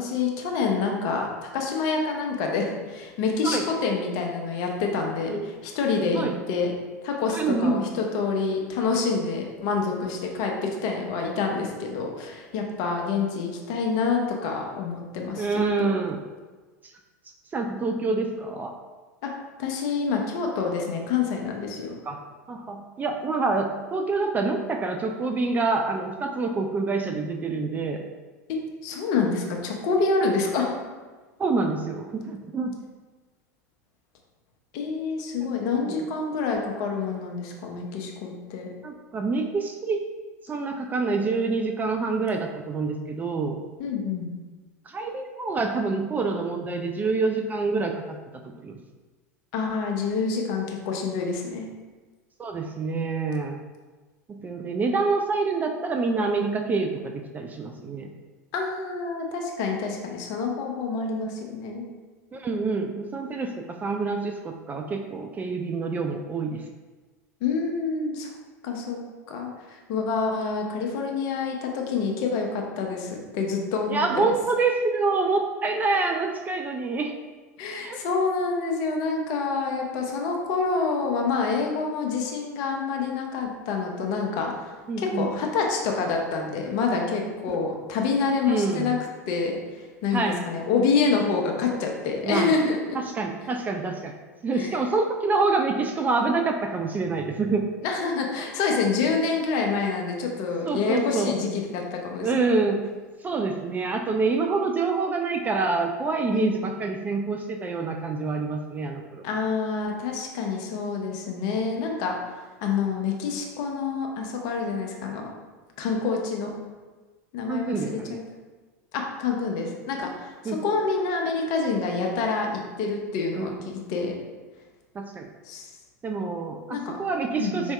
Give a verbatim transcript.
私去年なんか高島屋かなんかでメキはい。シコ店みたいなのやってたんで、一人で行っはい。てタコスとかをうんうん。一通り楽しんで満足して帰ってきたりはいたんですけど、やっぱ現地行きたいなとか思ってまうす、ちょっと。ーん。さん、東京ですか？あ、私今京都ですね、関西なんですよ。か。ははいや、まあ、東京だったら成田から直行便が、あの、ふたつの航空会社で出てるんで、え、そうなんですか？直行便あるんですか？そうなんですよ。えー、すごい。何時間ぐらいかかるもんなんですか、メキシコって。なんか、メキシコ、そんなかかんないじゅうにじかんはんぐらいだったと思うんですけど、うんうん。帰りの方が多分航路の問題でじゅうよじかんぐらいかかってたと思います。ああ、じゅうじかん結構しんどいですね。そうですね。だけどね、値段を抑えるんだったらみんなアメリカ経由とかできたりしますね。ああ、確かに確かに、その方法もありますよね。うんうん。ロサンゼルスとかサンフランシスコとかは結構経由便の量も多いです。うーん、そっかそっか。うわー、カリフォルニア行った時に行けばよかったですってずっと思っいや、本当てます。ですよ。もったいない。あんな近いのに。そうなんですよ。なんか、やっぱその頃はまあ英語も自信があんまりなかったのと、なんかうん結構二十歳とかだったんで、まだ結構旅慣れうん。もしてなくうん。て、なんはい。ですかね、怯えの方が勝っちゃって。まあ、確かに、確かに、確かに。しかも、その時の方がメキシコも危なかったかもしれないです。そうですね、じゅうねんくらい前なんで、ちょっとそうそうややこしい時そ期だったかもう。ですね。うん。そうですね。あとね、今ほど情報がないから、怖いイメージばっかり先行してたような感じはありますね、あの頃。ああ、確かにそうですね。なんか、あの、メキシコの、あそこあるじゃないですか、あの、観光地の、名前半分です忘れちゃった。かね。あ、カンクンです。なんか、そこうん。はみんなアメリカ人がやたら行ってるっていうのを聞いて、確かに。でも、あそこはなんか、メキシコ人うん。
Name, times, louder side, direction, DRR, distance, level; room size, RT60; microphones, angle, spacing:
voice 1, 0.0-6.7 7.0-15.9 19.2-19.3 19.6-21.9 28.8-30.8 34.7-38.7 43.8-44.3 49.5-51.7 58.5-61.9 67.4-68.3 68.6-69.0 69.3-74.3 77.6-89.0 89.3-93.0 94.5-94.8 97.8-102.5 106.3-106.5 109.2-112.2 112.6-115.3 115.8-116.5 117.3-118.2 118.9-124.2 125.4-125.7 126.7-127.0 127.4-127.6, left 4 dB, 50° left, 1 dB, 0.7 m, -27 dB
voice 2, 7.3-7.9 15.4-16.2 17.5-18.7 22.1-22.2 22.5-28.0 31.4-32.7 35.4-35.5 35.9-36.0 38.8-40.0 40.4-43.6 44.9-48.2 48.6-48.8 52.4-53.6 54.3-58.1 62.3-63.5 63.8-66.6 73.9-77.1 77.8-78.0 84.9-85.3 88.5-88.9 90.1-90.4 92.2-92.5 92.9-94.1 94.4-97.7 100.7-101.3 102.2-102.9 103.2-109.2 117.5-118.2 120.5-120.6 123.3-123.5 125.0-125.3 126.0-127.7, right 3 dB, 20° right, 4 dB, 0.3 m, -26 dB
4.4 x 2.7 x 3.3 m, 1.3 s
figure-of-eight pair, 80°, 9 cm